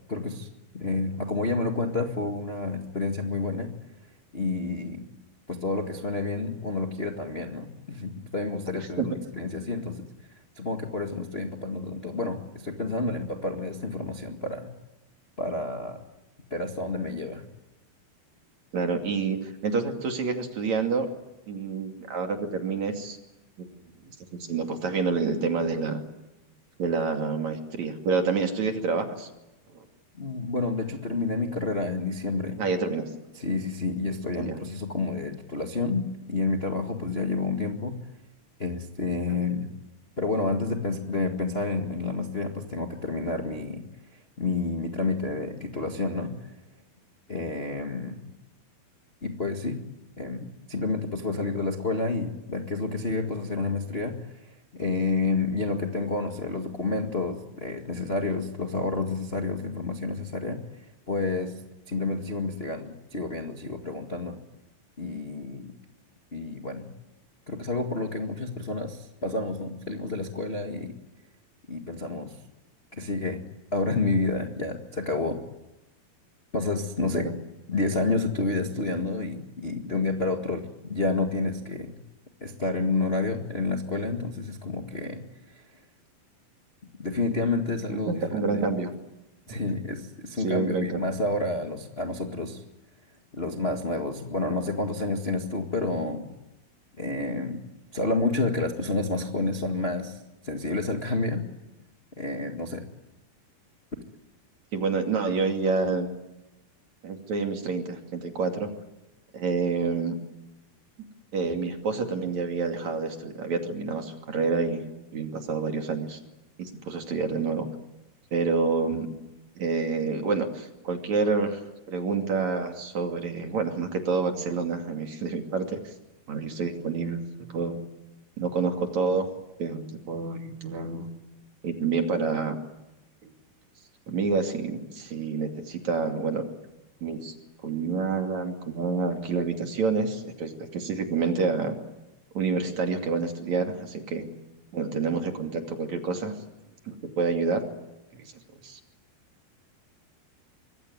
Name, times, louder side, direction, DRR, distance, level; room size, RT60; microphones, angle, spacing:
voice 1, 0.1-0.5 0.7-3.7 4.3-5.0 5.5-10.1 10.5-14.7 15.4-16.0 16.5-17.4 30.2-32.6 33.3-38.0 38.6-39.7 40.2-43.8 44.4-46.5 47.3-48.3 49.2-49.8 50.2-54.2 54.7-60.6 61.1-61.6 61.9-64.4 65.0-65.7 66.3-66.9 67.5-70.9 71.7-72.3 72.9-73.4 73.7-75.4 76.5-77.3 77.7-82.0 82.4-85.2 85.5-85.6 87.0-88.6 89.5-92.6 93.3-96.3 97.0-97.6 97.9-100.2 100.4-101.5 102.2-102.8, left 3 dB, 45° left, 3 dB, 0.7 m, -29 dB
voice 2, 8.7-9.1 13.0-13.1 18.7-21.1 21.5-23.2 23.6-26.0 26.8-29.3 32.6-33.1 34.4-34.6 39.3-39.4 77.1-77.3 87.9-88.9 90.4-91.1 104.7-106.1 107.0-108.7 109.3-110.1 111.3-114.8 115.1-116.2 116.6-117.7 118.3-119.1 119.6-121.6 121.9-125.9 126.3-127.2 127.5-127.8 128.4-129.3 129.6-131.1 131.6-132.6 133.2-133.3 134.1-136.4 137.0-137.3 137.6-141.7 142.3-144.3 144.7-146.3 146.9-147.6 148.1-148.3 148.6-148.8, right 4 dB, 50° right, 4 dB, 3.5 m, -28 dB
25.5 x 23.0 x 9.5 m, 0.99 s
omnidirectional pair, 4.6 m